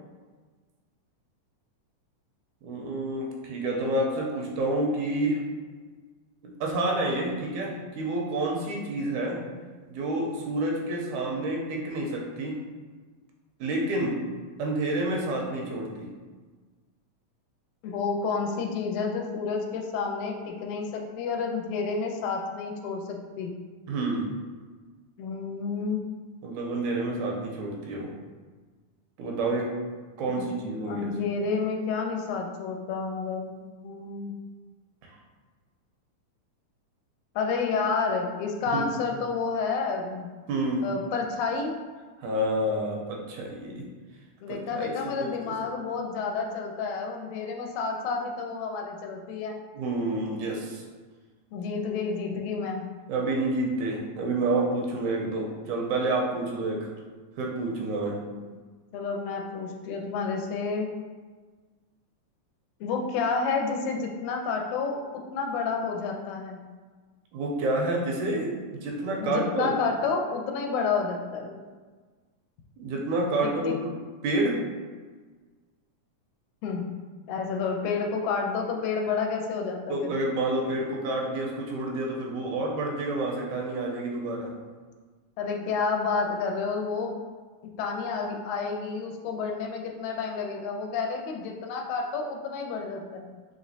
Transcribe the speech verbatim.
हम्म, ठीक है, तो मैं आपसे पूछता हूँ कि आसान है ये, ठीक है, कि वो कौन सी चीज है जो सूरज के सामने टिक नहीं सकती लेकिन अंधेरे में साथ नहीं छोड़ती। वो कौन सी चीज है जो सूरज के सामने टिक नहीं सकती और अंधेरे में साथ नहीं छोड़ सकती? हम्म। हम्म, मतलब अंधेरे में साथ नहीं छोड़ती है वो। तो बताओ ये कौन सी चीज होगी ऐसी। अंधेरे में क्या नहीं साथ छोड़ता होगा? हम्म, अरे यार, इसका आंसर तो वो है, हम्म। अ, परछाई। हाँ, परछाई। देखा परछाई देखा, मेरा सूरज के दिमाग सामने। बहुत ज्यादा चलता है, वो अंधेरे में साथ साथ ही तो वो हमारे चलती है। हम्म, यस। जीत गई जीत गई मैं। अभी नहीं जीतते। अभी मैं और पूछूंगा एक दो। चल पहले आप पूछ लो एक, फिर पूछूंगा मैं। चलो मैं पूछती हूँ तुम्हारे से। वो क्या है जिसे जितना काटो उतना बड़ा हो जाता है? वो क्या है जिसे जितना काटो। जितना काटो उतना ही बड़ा हो जाता है। जितना टिक काटो टिक। उतना। पेड़। हम्म, ऐसे तो पेड़ को काट दो तो पेड़ बड़ा कैसे हो जाता तो फिर? अगर मान लो पेड़ को काट दिया, उसको छोड़ दिया, तो फिर वो और बढ़ जाएगा, वहां से टहनी आ जाएगी दोबारा। अरे क्या बात कर रहे हो, वो टानी आ, आएगी, उसको बढ़ने में कितना टाइम लगेगा? वो कह रहे हैं कि जितना काटो उतना ही बढ़ जाता है।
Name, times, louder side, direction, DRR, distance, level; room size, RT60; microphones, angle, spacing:
voice 1, 2.6-5.4 6.4-9.4 9.9-12.5 13.6-14.2 14.6-16.1 23.9-24.3 26.4-28.1 29.2-29.7 30.2-31.1 38.7-38.8 40.5-40.9 42.2-43.8 44.5-45.7 49.8-50.8 53.1-56.9 57.4-58.2 67.3-69.7 72.8-73.9 74.2-74.6 79.9-84.5, right 2 dB, 85° right, -1 dB, 2.1 m, -29 dB
voice 2, 17.8-23.0 23.4-23.5 25.2-26.0 30.3-30.5 30.9-34.3 37.4-40.3 40.8-41.8 43.7-43.8 44.4-49.6 51.5-52.8 58.1-58.6 58.9-60.9 62.8-65.0 65.3-66.6 69.2-71.6 73.4-73.7 76.6-76.9 77.3-80.1 85.4-87.1 87.8-93.2, left 5 dB, 85° left, 2 dB, 1.9 m, -30 dB
5.0 x 3.0 x 2.6 m, 1.4 s
omnidirectional pair, 3.4 m